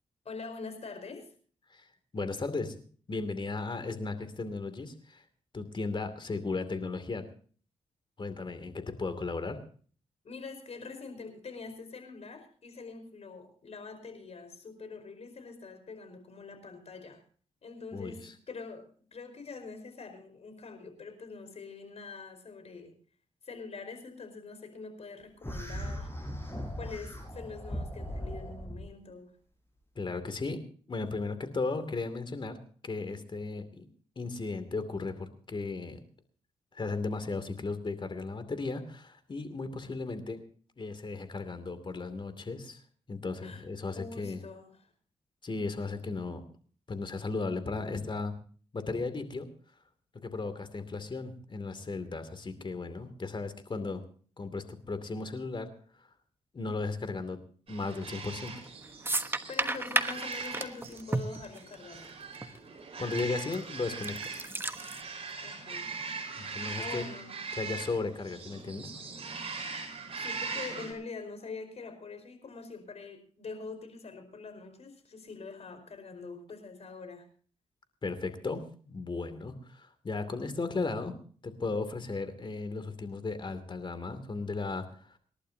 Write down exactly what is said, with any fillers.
Hola, buenas tardes. Buenas tardes, bienvenida a Snacks Technologies, tu tienda segura de tecnología. Cuéntame, ¿en qué te puedo colaborar? Mira, es que recién ten- tenía este celular y se le infló la batería súper horrible y se le está despegando como la pantalla. Uy, Entonces, creo, creo que ya es necesario un, un cambio, pero pues no sé nada sobre celulares, entonces no sé qué me puedes recomendar, cuáles son los nuevos que han salido en el momento. claro que sí. Bueno, primero que todo, quería mencionar que este incidente ocurre porque se hacen demasiados ciclos de carga en la batería y muy posiblemente eh, se deje cargando por las noches. Entonces, eso hace que Justo. Sí, eso hace que no, pues no sea saludable para esta batería de litio, lo que provoca esta inflación en las celdas. Así que bueno, ya sabes que cuando compres tu próximo celular, no lo dejes cargando más del cien por ciento. Pero entonces, más o menos, ¿cuánto tiempo debo dejarlo cargando? Cuando llegue a cien, lo desconectas. Ok. Que no dejes Ah, que, bueno. que haya sobrecarga, ¿sí me entiendes? Sí, porque en realidad no sabía que era por eso y como siempre dejo de utilizarlo por las noches, pues sí lo dejaba cargando pues a esa hora. Perfecto. Bueno, ya con esto aclarado, te puedo ofrecer eh, los últimos de alta gama. Son de la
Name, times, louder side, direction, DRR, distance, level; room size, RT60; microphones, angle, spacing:
voice 1, 0.2-1.3 10.2-17.2 17.6-22.9 23.4-26.1 26.8-29.3 43.4-44.9 59.5-62.2 65.4-65.9 66.8-67.4 70.2-77.3, left 4 dB, 60° left, 8 dB, 4.7 m, -44 dB
voice 2, 2.1-2.7 3.1-5.2 5.5-7.2 8.2-9.6 17.9-18.3 30.0-30.6 30.9-32.6 32.8-33.9 34.2-36.0 36.7-40.4 40.8-42.8 43.1-44.4 45.4-46.4 46.9-48.3 48.7-49.5 50.1-54.0 54.4-55.7 56.5-57.4 57.7-58.5 63.0-64.1 66.4-67.0 67.6-68.9 78.0-81.1 81.4-85.2, left 3 dB, 40° left, 11 dB, 2.6 m, -35 dB
sound 1, 25.4-28.8, equal, 20° left, 7.4 m, -38 dB
sound 2, 57.7-70.9, right 4 dB, 55° right, 4.7 m, -41 dB
sound 3, 58.4-58.7 59.0-62.1 62.3-62.5 63.2-63.5 63.9-65.0, right 2 dB, 20° right, 1.1 m, -32 dB
27.5 x 11.5 x 2.8 m, 0.43 s
cardioid pair, 70°, 12 cm